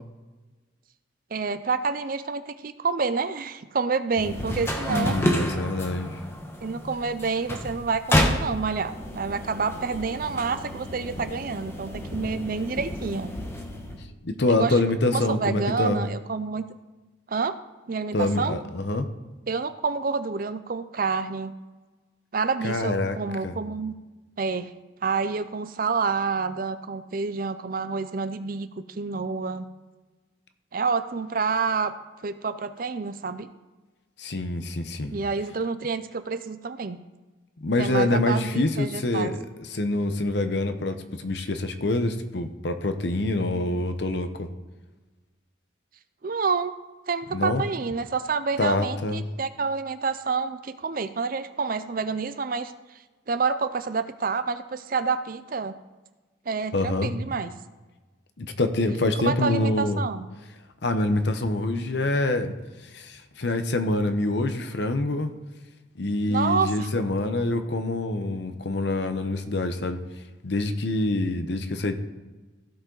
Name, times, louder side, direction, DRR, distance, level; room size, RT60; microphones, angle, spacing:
voice 1, 1.3-5.2 6.6-13.3 14.5-16.6 17.3-17.6 17.9-18.5 19.5-21.5 22.3-23.9 24.4-24.7 25.0-29.7 30.7-31.9 32.2-33.5 35.1-37.0 37.8-39.3 46.2-46.7 47.1-52.7 53.3-55.8 56.5-57.5 59.2-60.3 66.3-66.9, right 4 dB, 50° right, 12 dB, 0.5 m, -28 dB
sound 1, 4.2-14.0, equal, 15° left, 1.0 m, -30 dB
voice 2, 4.9-6.2 14.2-16.0 18.1-19.1 22.6-23.2 23.4-23.5 34.2-35.2 37.6-39.4 39.7-44.5 47.3-47.6 48.6-49.2 56.7-57.1 58.4-60.0 60.8-62.5 62.9-65.3 66.0-70.0 70.4-71.9, left 2 dB, 60° left, 8 dB, 0.8 m, -26 dB
16.0 x 5.3 x 3.9 m, 1.2 s
head